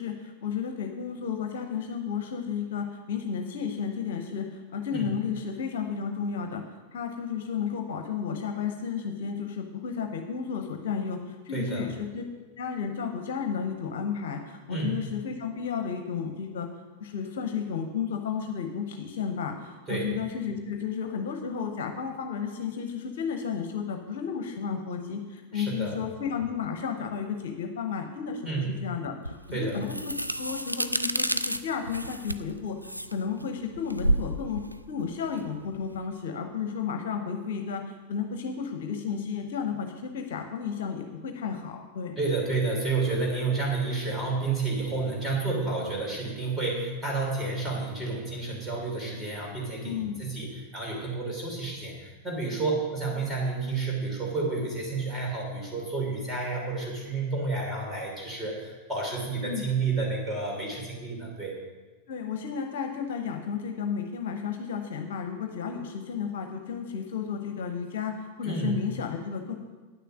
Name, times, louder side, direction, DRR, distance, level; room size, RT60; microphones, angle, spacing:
voice 1, 0.0-6.6 6.9-12.2 12.6-16.7 17.0-32.8 33.1-34.6 34.9-42.2 49.8-50.2 59.4-59.7 62.1-69.5, left 6 dB, 55° left, 5 dB, 0.9 m, -33 dB
voice 2, 11.5-11.9 14.7-14.9 19.9-20.1 25.5-26.0 28.4-28.7 29.5-29.8 42.2-61.6 68.4-68.8, right 3 dB, 10° right, -2 dB, 3.3 m, -30 dB
sound 1, 29.3-36.0, right 1 dB, 90° right, 0.3 m, -31 dB
9.5 x 6.7 x 6.3 m, 1.3 s
figure-of-eight pair, 90°, 0 cm